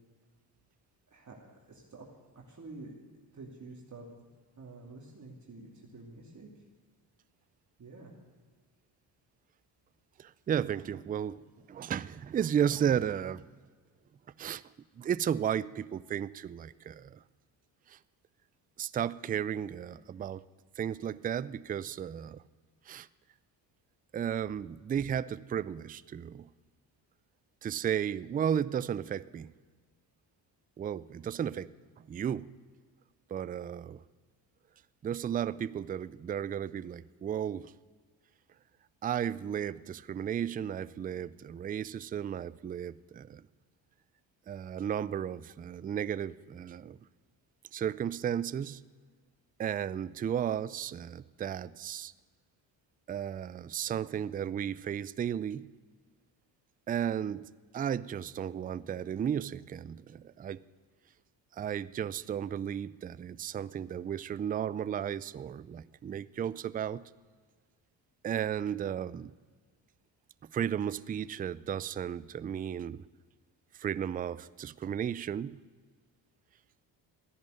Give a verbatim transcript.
stop, actually, did you stop uh, listening to, to their music? Yeah. Yeah, thank you. Well, it's just that uh, it's a white people thing to like uh, stop caring uh, about things like that because uh, um, they had the privilege to to say, well, it doesn't affect me. Well, it doesn't affect you, but uh, there's a lot of people that are, that are gonna be like, well, I've lived discrimination, I've lived racism, I've lived uh, a number of uh, negative uh, circumstances, and to us, uh, that's uh, something that we face daily. And I just don't want that in music, and uh, I I just don't believe that it's something that we should normalize or like make jokes about. And um, freedom of speech uh, doesn't mean freedom of discrimination.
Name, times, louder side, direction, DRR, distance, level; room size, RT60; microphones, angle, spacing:
voice 1, 1.1-2.1 2.3-2.9 3.3-4.1 4.6-6.5 7.8-8.1, right 3 dB, 40° right, -2 dB, 2.7 m, -49 dB
voice 2, 10.2-11.4 11.7-13.4 14.4-14.6 15.0-17.2 17.9-18.0 18.8-20.4 20.8-22.4 22.9-23.1 24.1-26.5 27.6-29.5 30.8-31.7 32.0-32.5 33.3-34.0 35.0-37.7 39.0-43.4 44.5-47.0 47.7-48.9 49.6-52.1 53.1-55.7 56.9-60.6 61.5-67.1 68.2-69.3 70.5-73.1 73.8-75.6, right 9 dB, 20° right, 18 dB, 0.3 m, -34 dB
14.0 x 10.5 x 6.5 m, 1.5 s
supercardioid pair, 65°, 47 cm